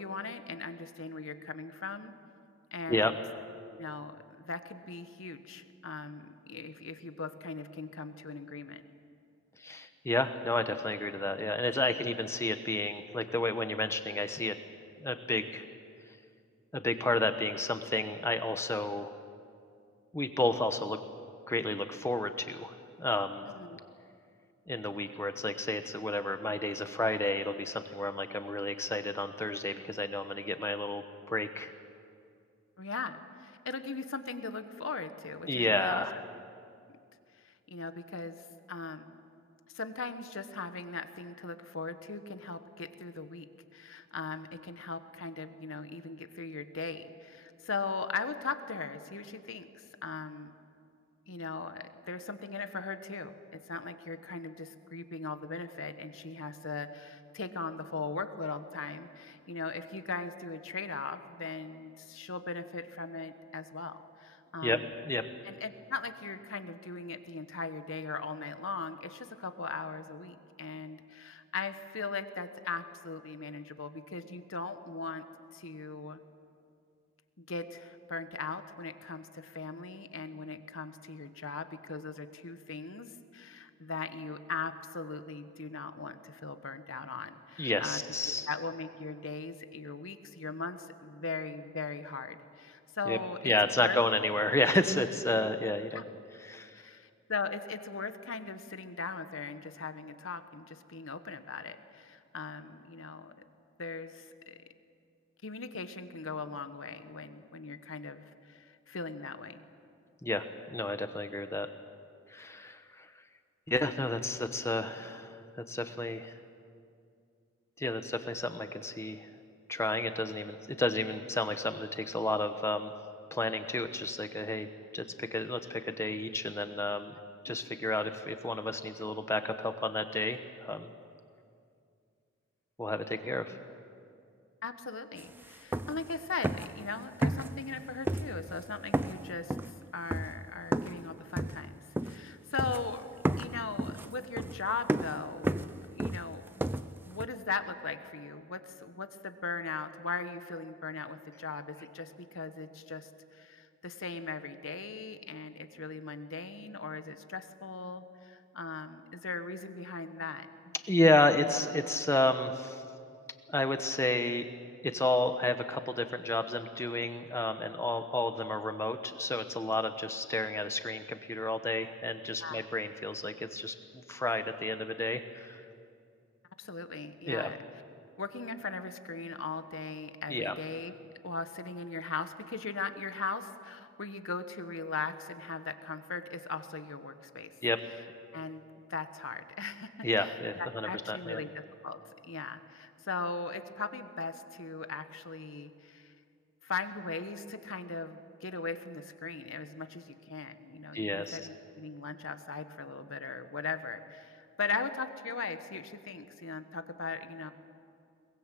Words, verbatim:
you on it and understand where you're coming from. Yep. And, you know, that could be huge, um, if if you both kind of can come to an agreement. Yeah, no, I definitely agree to that. Yeah, and it's I can even see it being like the way when you're mentioning, I see it a big a big part of that being something I also we both also look greatly look forward to. Um, Mhm. in the week where it's like, say it's whatever, my day's a Friday, it'll be something where I'm like, I'm really excited on Thursday because I know I'm gonna get my little break. Yeah. It'll give you something to look forward to, which is really also Yeah. you know, because um, sometimes just having that thing to look forward to can help get through the week. Um, it can help kind of, you know, even get through your day. So I would talk to her, see what she thinks. Um, you know, uh, there's something in it for her too. It's not like you're kind of just reaping all the benefit and she has to take on the full workload all the time. You know, if you guys do a trade off, then she'll benefit from it as well. Yep. Um, Yep. and and it's not like you're kind of doing it the entire day or all night long. It's just a couple hours a week. And I feel like that's absolutely manageable because you don't want to get burnt out when it comes to family and when it comes to your job because those are two things that you absolutely do not want to feel burnt out on, uh, because Yes. that will make your days, your weeks, your months very, very hard. Yep. So Yeah, it's it's not worth going anywhere. Yeah, it's it's uh yeah, you don't. So it's it's worth kind of sitting down with her and just having a talk and just being open about it. Um, you know, there's eh, communication can go a long way when when you're kind of feeling that way. Yeah. No, I definitely agree with that. Yeah, no, that's that's uh that's definitely yeah, that's definitely something I can see trying. It doesn't even it doesn't even sound like something that takes a lot of um planning too. It's just like a hey, let's pick a let's pick a day each and then um just figure out if if one of us needs a little backup help on that day. Um we'll have it taken care of. Absolutely. And like I said, you know, there's something in it for her too. So it's not like you just are are getting all the fun times. So, you know, with your job though, you know, what does that look like for you? What's what's the burnout? Why are you feeling burnout with the job? Is it just because it's just the same every day and it's really mundane, or is it stressful? Um, is there a reason behind that? Yeah, it's it's um I would say it's all I have a couple different jobs I'm doing, um, and all all of them are remote, so it's a lot of just staring at a screen computer all day, and just my brain feels like it's just fried at the end of the day. Absolutely. Yeah. Yeah. Working in front of a screen all day, every Yeah. day, while sitting in your house because you're not your house where you go to relax and have that comfort is also your workspace. Yep. And that's hard. Yeah, yeah, That's actually one hundred percent, yeah. really difficult. Yeah. So it's probably best to actually find ways to kind of get away from the screen as much as you can. You know, you said Yes. eating lunch outside for a little bit or whatever. But I would talk to your wife, see what she thinks, you know, talk about, you know,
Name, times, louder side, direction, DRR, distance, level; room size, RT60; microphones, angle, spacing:
voice 1, 0.0-2.1 2.7-3.2 3.8-8.8 23.5-23.8 32.8-36.0 37.3-38.4 38.7-39.2 39.7-43.5 43.7-50.5 51.3-64.9 65.4-75.2 75.5-76.2 77.4-88.0 88.5-93.4 93.8-94.0 95.9-96.0 96.7-103.3 103.8-104.6 105.4-109.6 134.6-139.5 139.9-145.5 145.9-146.5 147.0-160.7 172.4-172.7 176.6-177.6 178.2-181.0 181.2-187.5 188.3-188.6 188.9-192.0 192.3-196.1 196.6-207.5, left 4 dB, 70° left, 10 dB, 1.1 m, -39 dB
voice 2, 9.6-14.5 15.0-15.7 16.7-19.1 20.1-21.0 21.5-23.4 24.7-31.7 35.5-36.2 64.6-64.8 65.0-65.2 87.6-88.5 93.1-93.2 93.4-96.0 96.4-96.8 110.2-110.5 110.7-111.7 112.3-113.1 113.7-116.3 117.8-119.3 119.7-122.9 123.3-124.7 124.9-127.1 127.4-130.9 132.8-133.6 160.9-162.8 163.5-164.4 164.8-173.7 174.1-175.6 177.3-177.5 180.3-180.5 187.6-187.8 190.0-191.4 200.9-201.4, left 2 dB, 15° left, 9 dB, 1.0 m, -31 dB
sound 1, 135.2-135.3 135.5-136.1 136.4-136.8 137.2-137.8 138.1-138.6 138.9-141.0 141.4-142.3 142.6-143.0 143.2-147.3, right 1 dB, 10° right, 0.5 m, -33 dB
22.5 x 20.5 x 7.5 m, 2.4 s
head